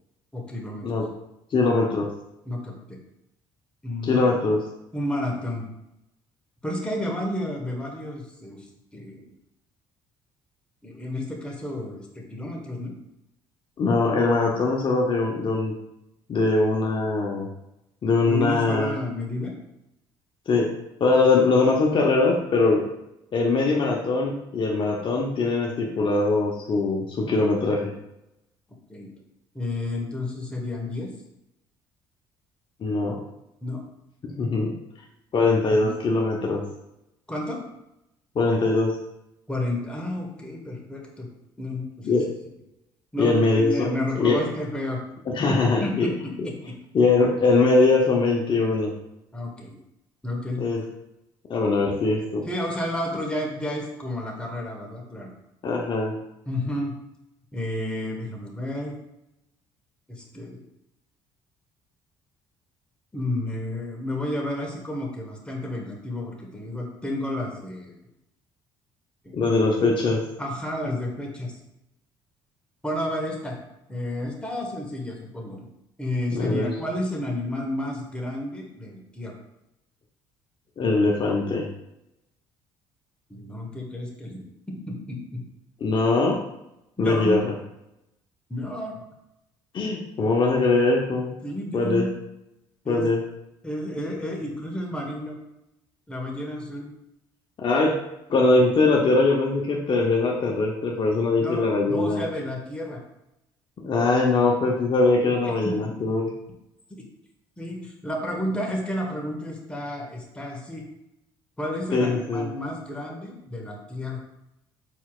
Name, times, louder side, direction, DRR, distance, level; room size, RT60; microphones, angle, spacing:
voice 1, 0.3-1.0 1.6-1.7 2.4-3.0 3.8-4.3 4.9-5.7 6.6-9.2 10.8-12.9 18.3-19.5 28.9-29.1 29.5-31.1 33.6-33.8 35.3-36.0 37.3-37.6 39.5-41.3 41.6-42.3 43.1-45.0 45.4-46.7 49.3-49.8 50.2-50.6 52.5-55.3 56.4-57.0 57.5-58.9 60.1-60.6 63.1-67.9 69.2-69.4 70.4-71.5 72.8-73.5 73.9-75.7 76.0-79.3 83.3-85.4 87.0-87.4 88.5-88.9 91.4-92.1 92.8-93.1 93.6-95.4 96.1-96.9 101.4-103.0 105.4-105.7 106.9-107.0 107.6-110.8 111.6-114.2, left 1 dB, 10° left, -1 dB, 1.4 m, -31 dB
voice 2, 1.5-2.1 4.1-4.6 13.8-15.7 16.3-17.5 18.0-18.9 20.5-20.7 21.0-22.8 23.3-27.9 32.8-33.2 34.2-34.7 35.3-36.6 38.3-39.0 42.1-42.2 43.2-43.9 44.2-44.4 45.3-46.1 46.9-48.9 50.6-50.8 51.5-52.5 55.6-56.1 69.3-70.2 70.8-70.9 76.3-76.7 80.8-81.7 85.8-86.4 87.0-87.5 89.7-91.3 91.7-92.1 92.9-93.2 97.6-98.0 98.3-102.2 103.8-106.3 111.9-112.5, left 3 dB, 45° left, -1 dB, 0.8 m, -22 dB
4.6 x 4.4 x 2.4 m, 0.87 s
hypercardioid pair, 60°, 11 cm